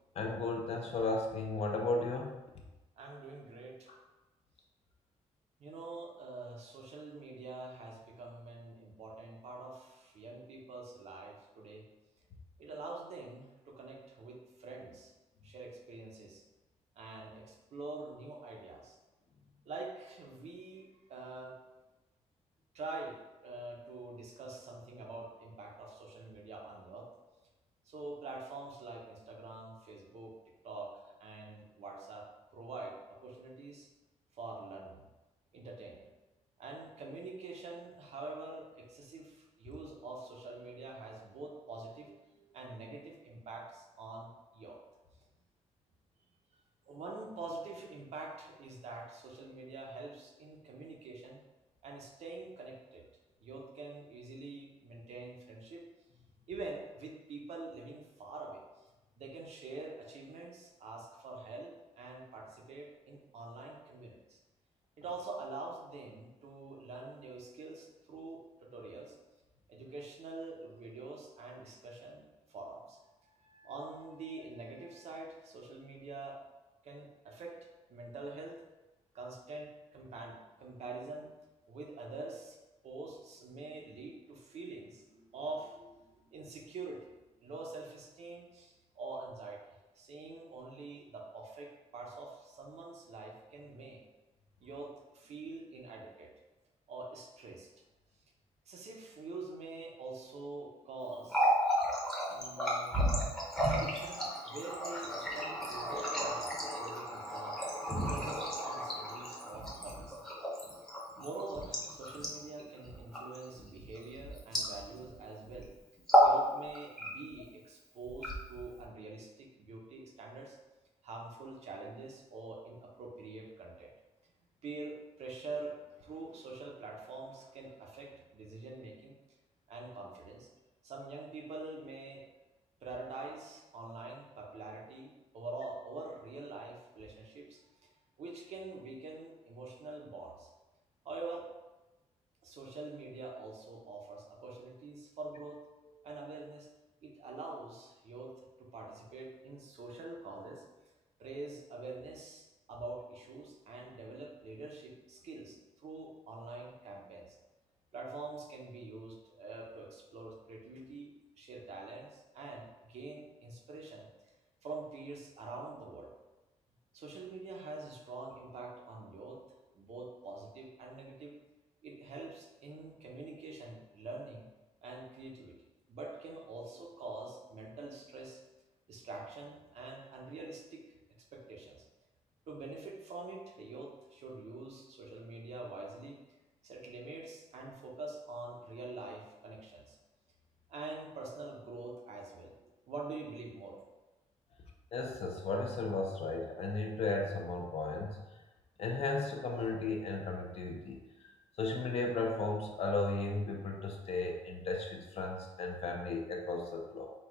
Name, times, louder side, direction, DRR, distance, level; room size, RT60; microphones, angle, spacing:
voice 1, 0.2-2.4 194.9-198.2 198.8-201.0 201.6-207.1, left 3 dB, 55° left, 2 dB, 0.6 m, -35 dB
voice 2, 3.0-3.9 5.6-11.8 12.6-15.1 15.4-16.4 17.0-19.0 19.6-21.5 22.7-23.2 23.4-27.1 27.9-30.3 30.6-33.9 34.3-35.0 35.5-36.1 36.6-44.8 46.9-51.4 51.8-53.0 53.4-55.9 56.5-58.6 59.2-64.4 65.0-69.2 69.7-76.4 76.8-78.6 79.1-81.3 81.7-82.6 82.8-87.1 87.4-89.6 90.0-94.0 94.6-96.3 96.9-97.7 98.7-101.5 102.3-103.0 103.7-107.6 108.0-110.2 111.2-115.7 116.2-120.6 121.0-123.9 124.6-129.1 129.7-130.5 130.8-132.2 132.8-137.9 138.2-140.5 141.0-141.5 142.4-145.6 146.0-146.7 147.0-150.6 151.2-157.4 157.9-164.1 164.6-166.1 166.9-169.4 169.7-171.3 171.8-174.4 174.8-175.6 175.9-178.4 178.9-180.8 181.2-181.9 182.5-186.2 186.6-190.0 190.7-193.8, right 3 dB, 60° right, 1 dB, 0.7 m, -46 dB
Water tap faucet, 101.1-115.2 115.4-115.7 116.0-116.4 116.7-117.4 118.0-118.8, equal, 5° left, 0.7 m, -32 dB
4.1 x 2.3 x 4.6 m, 1.1 s
wide cardioid pair, 175°, 12 cm